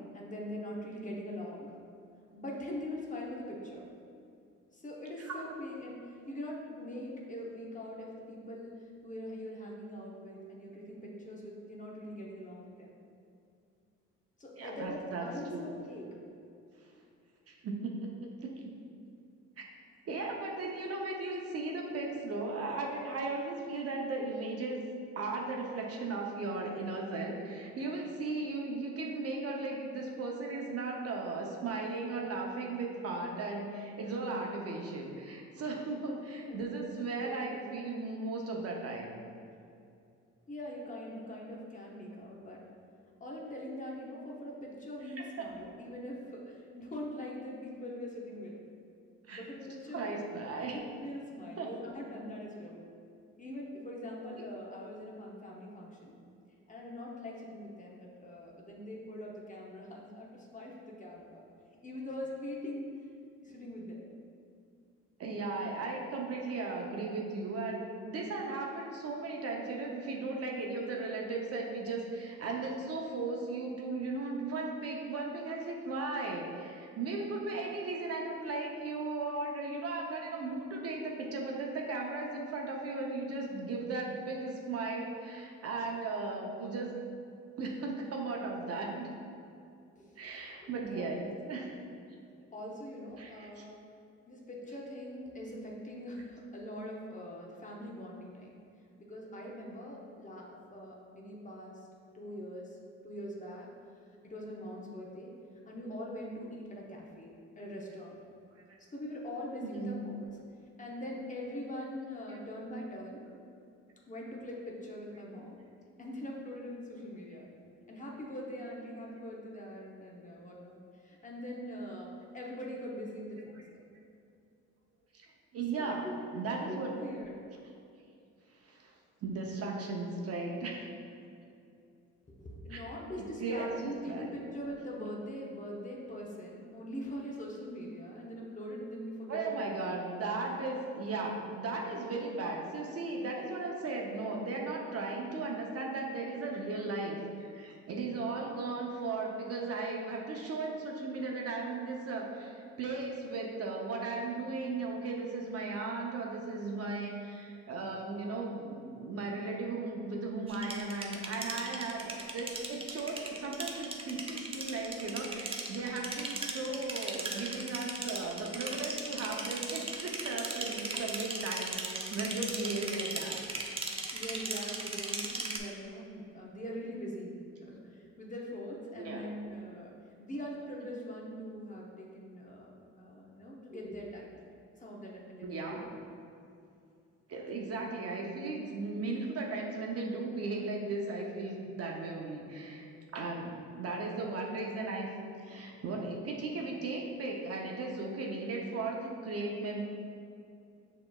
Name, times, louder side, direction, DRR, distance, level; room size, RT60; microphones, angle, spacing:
voice 1, 0.0-1.7 2.3-3.9 4.7-12.9 14.4-16.2 36.4-36.7 37.2-37.7 40.5-42.6 43.2-48.6 49.3-50.1 50.7-52.8 53.4-56.2 56.7-61.5 61.8-63.0 63.4-64.1 90.0-90.3 90.6-92.0 92.5-93.8 94.3-98.5 99.0-101.9 102.1-102.8 103.0-103.7 104.2-105.3 105.7-108.2 108.9-110.3 110.8-113.2 114.1-115.6 116.0-117.5 117.9-123.8 125.7-126.2 126.6-127.4 132.3-139.9 174.1-179.9 180.2-184.4 184.8-185.8, left 1 dB, 25° left, -2 dB, 0.8 m, -43 dB
voice 2, 5.2-5.6 14.5-15.7 17.5-18.1 18.4-18.7 20.1-24.9 25.1-39.2 45.0-45.5 49.3-49.5 49.9-50.8 51.6-51.7 65.2-87.0 87.6-89.1 90.2-91.7 93.2-93.5 94.7-94.8 109.6-110.0 125.1-125.3 125.5-127.1 128.6-128.9 129.2-130.9 132.7-132.8 133.1-134.5 139.3-173.4 175.3-175.5 178.9-179.3 185.4-185.9 187.3-195.1 195.4-199.8, right 3 dB, 55° right, 0 dB, 0.7 m, -36 dB
sound 1, 160.5-175.6, right 3 dB, 20° right, 0.4 m, -38 dB
6.5 x 3.0 x 2.3 m, 2.5 s
cardioid pair, 90°, 30 cm